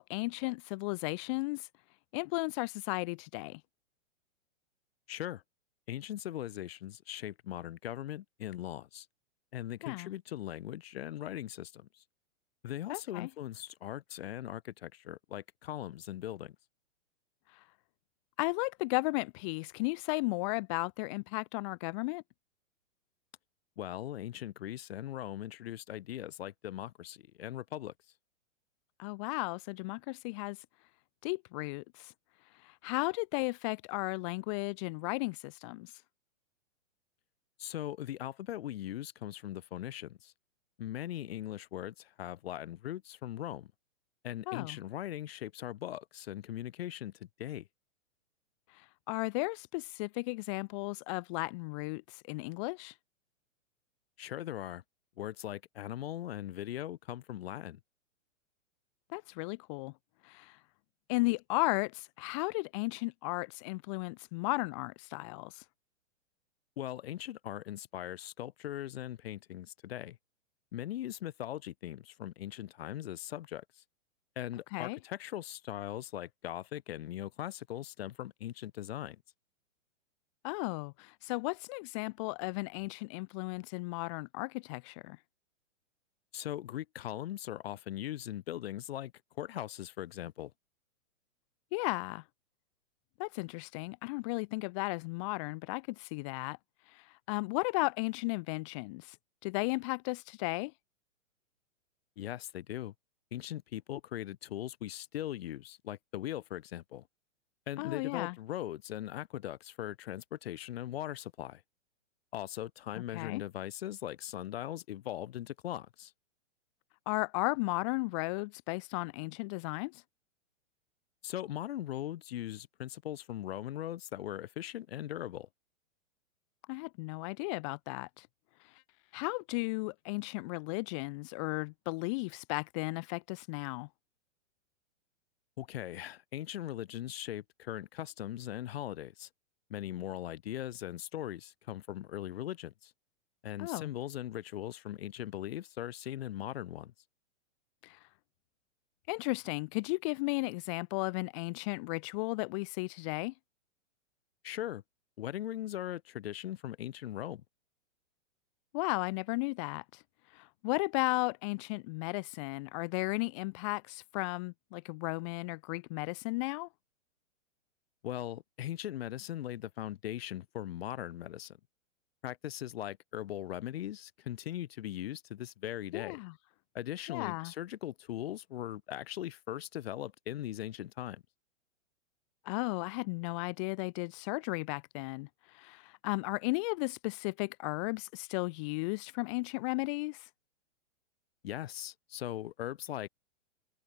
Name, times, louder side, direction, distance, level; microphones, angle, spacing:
voice 1, 0.0-1.7 2.1-3.6 9.8-10.1 12.9-13.3 17.5-17.6 18.4-22.2 29.0-30.6 31.2-32.1 32.6-35.9 44.5-44.8 48.7-52.9 59.1-59.9 60.2-60.6 61.1-65.6 74.7-75.0 80.4-85.2 91.7-92.2 93.2-96.6 96.9-99.2 99.4-100.7 107.8-108.3 112.9-113.4 117.1-120.0 126.7-128.3 129.1-133.9 143.6-143.9 147.8-148.0 149.1-153.3 158.7-160.0 160.3-166.7 175.9-176.3 177.1-177.5 182.4-190.3, left 27 dB, 25° left, 0.9 m, -35 dB
voice 2, 5.1-5.4 5.9-9.1 9.5-12.0 12.6-16.6 23.8-27.9 37.6-40.3 40.8-43.7 44.2-47.7 54.2-54.8 55.2-57.8 66.8-70.2 70.7-73.6 74.4-79.2 86.3-89.1 89.4-90.5 102.2-102.9 103.3-107.0 107.7-111.6 112.3-116.1 121.2-125.5 135.6-139.3 139.7-142.9 143.4-146.9 154.4-154.8 155.2-157.4 168.0-171.6 172.2-176.2 176.7-181.2 191.4-193.1, left 13 dB, 50° left, 1.2 m, -40 dB
hypercardioid pair, 160°, 38 cm